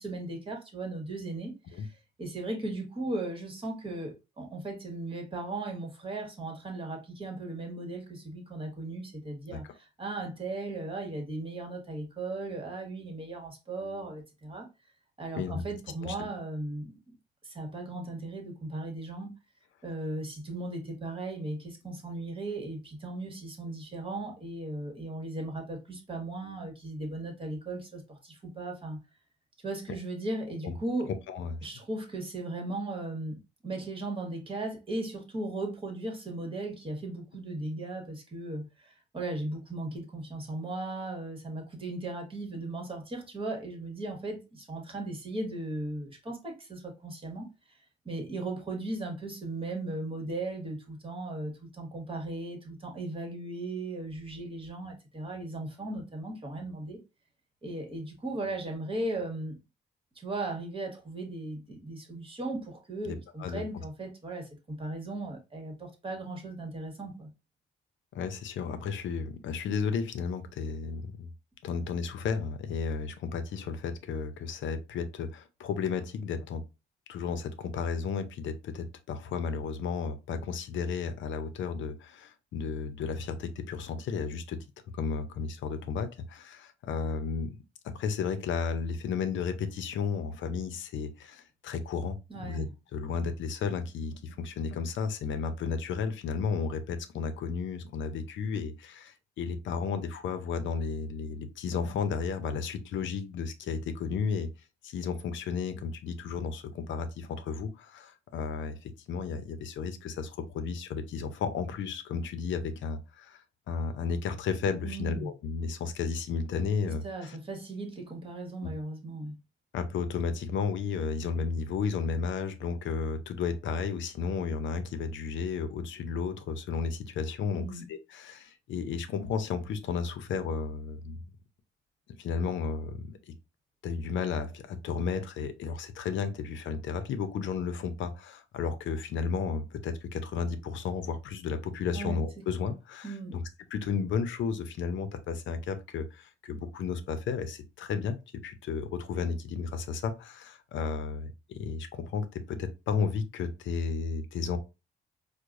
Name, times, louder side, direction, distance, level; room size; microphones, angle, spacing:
voice 1, 0.0-1.9 2.2-14.7 15.2-16.9 17.4-19.3 19.8-29.0 29.6-31.1 31.6-47.5 48.0-57.0 57.6-59.6 60.1-67.3 92.3-92.7 114.8-115.3 116.8-119.4 127.6-127.8 141.9-142.2 143.0-143.3, right 2 dB, 25° right, 1.3 m, -37 dB
voice 2, 31.3-31.6 63.0-63.6 68.1-71.3 71.6-76.6 77.1-84.6 85.0-87.6 87.9-92.7 92.9-104.5 104.8-113.4 113.7-117.4 118.6-118.7 119.7-131.2 132.2-133.2 133.8-143.4 143.7-148.2 148.4-154.6, left 5 dB, 70° left, 0.6 m, -33 dB
4.6 x 2.2 x 2.5 m
cardioid pair, 90°, 20 cm